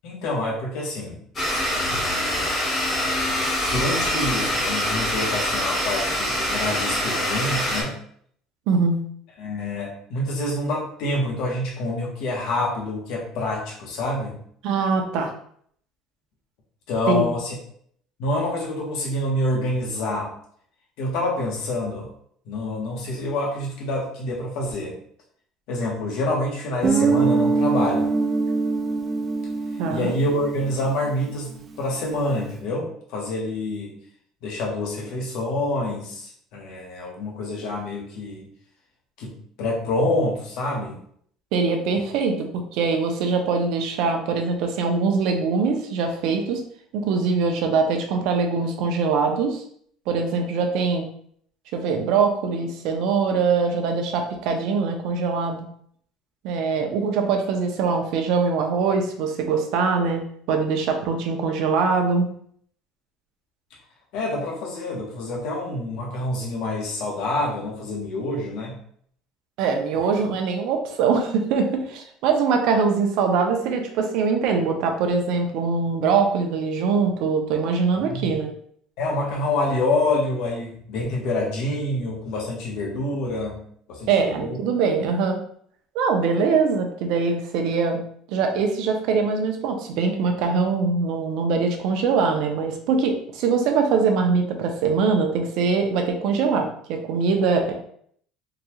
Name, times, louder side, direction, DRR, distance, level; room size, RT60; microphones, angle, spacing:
voice 1, 0.0-1.2 1.7-2.5 3.7-8.0 9.4-14.3 16.9-17.6 18.2-20.3 21.0-22.1 22.5-24.9 25.7-28.1 29.9-33.9 34.4-38.5 39.2-41.0 64.1-68.8 69.9-70.1 78.0-78.3 79.0-83.6 83.9-84.6, left 1 dB, 65° left, -2 dB, 1.1 m, -27 dB
Domestic sounds home sounds, 1.4-7.8, equal, 25° left, 1.1 m, -24 dB
voice 2, 8.7-9.0 14.6-15.3 17.1-17.3 29.8-30.1 41.5-46.6 46.9-49.6 50.1-51.0 51.7-55.7 56.4-60.2 60.5-62.2 69.6-78.5 84.1-85.4 85.9-88.0 88.3-97.7, right 5 dB, 65° right, 4 dB, 0.6 m, -22 dB
Guitar, 26.8-31.4, right 4 dB, 25° right, 0.4 m, -23 dB
3.8 x 2.3 x 3.0 m, 0.63 s
cardioid pair, 155°, 0 cm